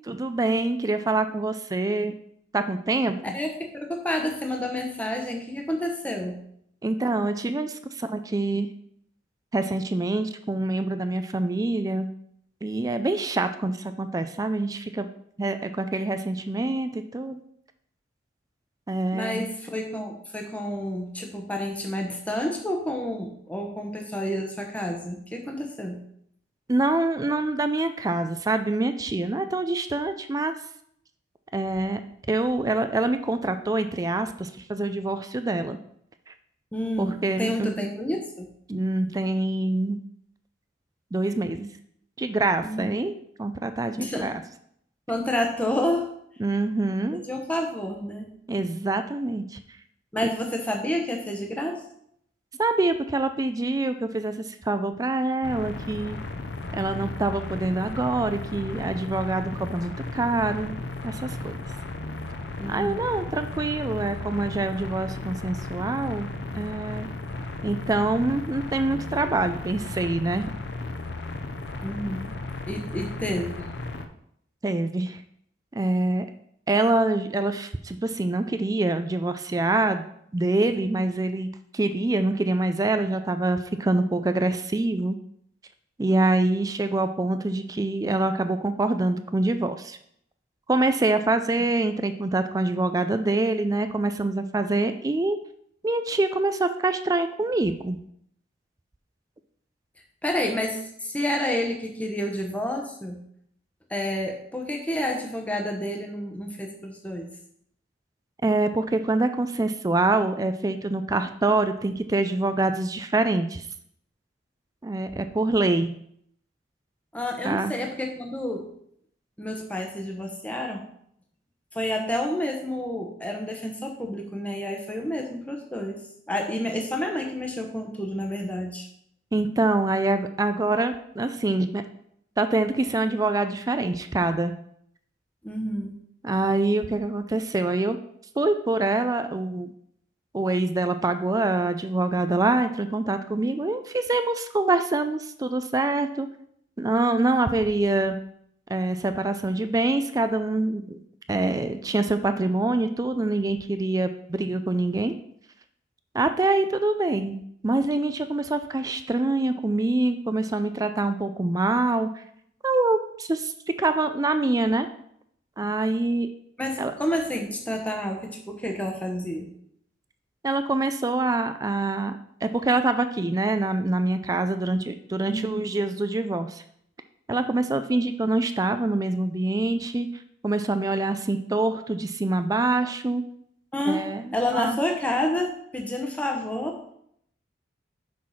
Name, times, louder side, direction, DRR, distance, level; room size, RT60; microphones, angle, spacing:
voice 1, 0.1-2.1 2.5-3.3 6.8-8.7 9.5-12.1 12.6-15.1 15.4-17.4 18.9-19.4 26.7-30.5 31.5-32.0 32.3-35.8 37.0-37.7 38.7-40.0 41.1-41.7 42.2-43.1 43.4-44.3 46.4-47.2 48.5-49.6 52.6-56.2 56.7-60.8 61.0-61.6 62.7-66.3 66.5-67.1 67.6-70.5 74.6-75.2 75.7-76.3 76.7-80.1 80.3-85.2 86.0-90.0 90.7-95.4 95.8-98.0 108.4-113.7 114.8-116.0 117.4-117.7 129.3-131.8 132.4-134.5 136.2-138.0 138.4-139.7 140.3-146.3 146.8-148.2 148.7-151.0 151.3-155.2 156.1-157.4 157.6-162.2 162.6-163.5 163.8-164.9 165.6-166.3 166.8-166.9 170.4-172.1 172.4-176.6 177.3-183.2 183.9-184.3 184.5-184.8, right 2 dB, 20° right, 10 dB, 0.3 m, -25 dB
voice 2, 3.3-6.4 19.1-26.0 36.7-38.5 42.6-43.0 44.0-44.3 45.1-46.1 47.1-48.3 50.1-51.8 62.6-63.0 71.8-72.3 72.7-73.7 100.2-103.2 103.9-107.3 117.1-118.7 119.4-120.9 121.7-128.9 135.4-136.0 166.6-169.5 175.3-175.7 183.7-186.8, left 1 dB, 10° left, 2 dB, 0.9 m, -29 dB
sound 1, 55.4-74.1, left 2 dB, 60° left, 0.7 m, -35 dB
6.2 x 4.7 x 5.6 m, 0.70 s
head